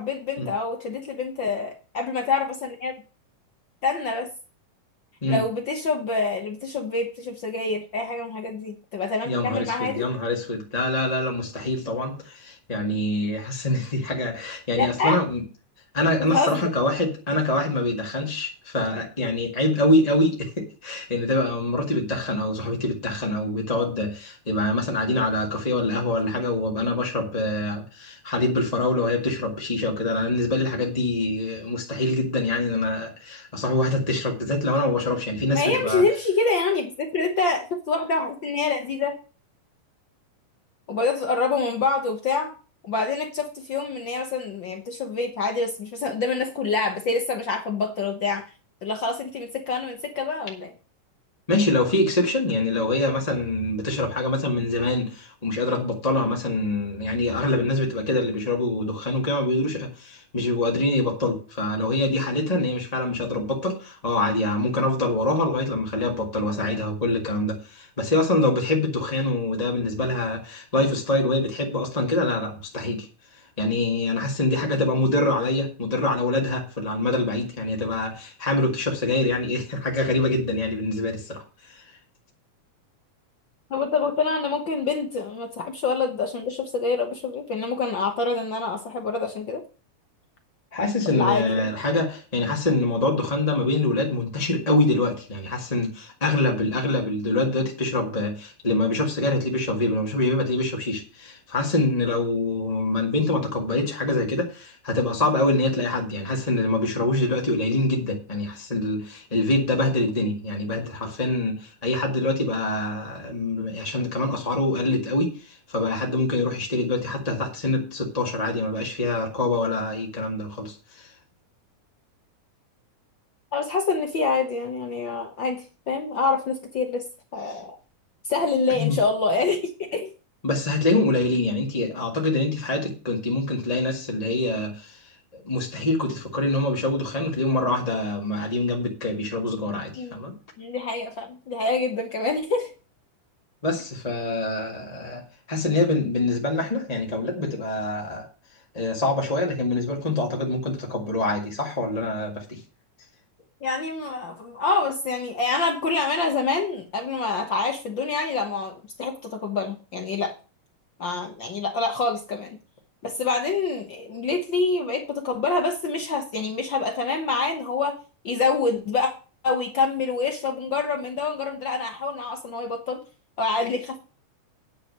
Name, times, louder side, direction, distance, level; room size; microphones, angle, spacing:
voice 1, 0.0-2.9 3.8-4.3 5.3-10.0 14.7-15.2 16.3-16.7 35.5-39.1 40.9-42.5 42.8-48.4 48.8-50.7 83.7-89.6 91.1-91.7 123.5-127.0 127.3-127.7 128.3-130.1 140.0-140.1 140.6-142.7 153.6-160.3 161.0-162.6 163.0-168.0 168.2-169.1 169.4-173.0 173.4-174.0, left 4 dB, 60° left, 1.2 m, -26 dB
voice 2, 9.2-15.4 15.9-36.1 51.5-73.1 73.6-81.8 90.7-121.1 127.5-127.6 128.7-129.0 130.4-140.3 143.6-145.2 145.5-148.3 148.7-152.6, left 2 dB, 20° left, 1.2 m, -25 dB
9.4 x 6.5 x 6.6 m
omnidirectional pair, 3.7 m